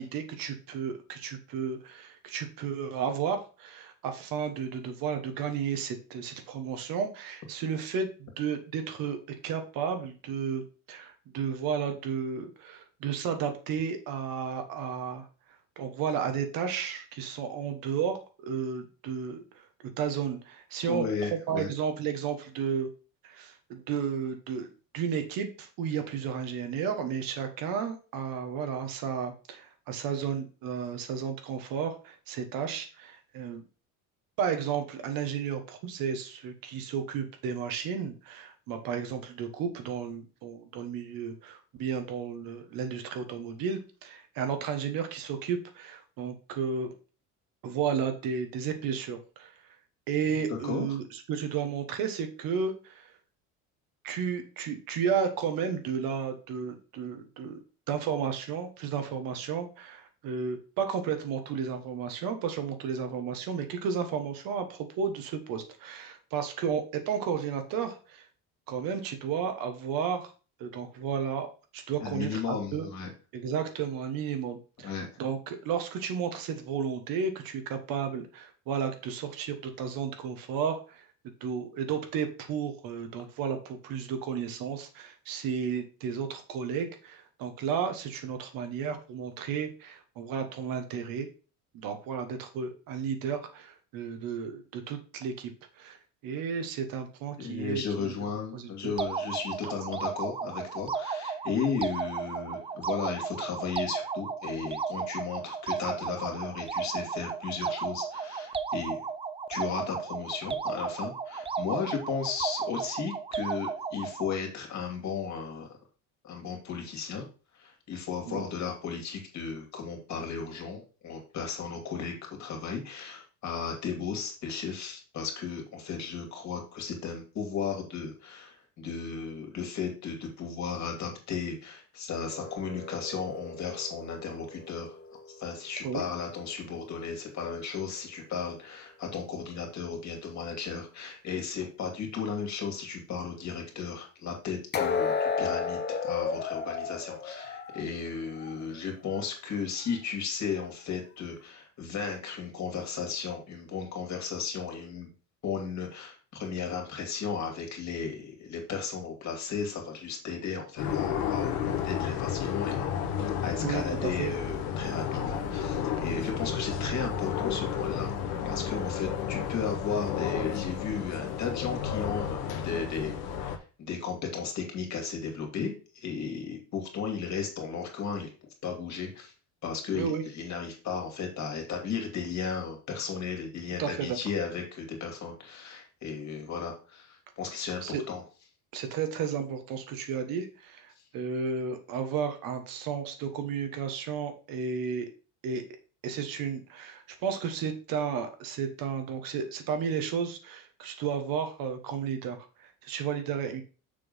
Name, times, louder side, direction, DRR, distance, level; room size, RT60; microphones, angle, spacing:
voice 1, 0.0-9.2 9.4-15.3 15.8-19.6 20.0-22.9 23.2-33.6 34.4-46.9 47.6-49.6 50.1-53.1 54.0-57.6 57.9-68.3 68.7-70.3 70.6-71.5 71.7-72.9 73.3-91.3 91.7-95.5 95.8-98.2 98.5-98.9 99.6-99.7 118.3-118.4 135.8-136.0 163.6-164.3 179.9-180.3 183.8-184.2 187.8-188.0 188.7-195.1 195.4-195.6 196.0-203.6, right 7 dB, 65° right, 7 dB, 1.4 m, -33 dB
voice 2, 20.9-21.7 50.5-50.9 72.0-73.1 74.8-75.1 97.4-109.0 109.5-115.7 116.2-117.2 117.6-135.0 135.4-155.1 155.4-162.9 163.4-173.1 173.4-173.6 173.9-178.3 178.6-179.3 179.6-188.2, left 6 dB, 45° left, 2 dB, 2.5 m, -35 dB
sound 1, 99.0-114.4, right 5 dB, 15° right, 0.4 m, -34 dB
sound 2, 132.3-135.4 144.7-148.6 149.0-149.2 149.8-149.9, left 6 dB, 30° left, 0.9 m, -33 dB
sound 3, 160.8-173.6, left 8 dB, 70° left, 1.3 m, -32 dB
6.7 x 3.9 x 5.5 m, 0.35 s
cardioid pair, 120°, 37 cm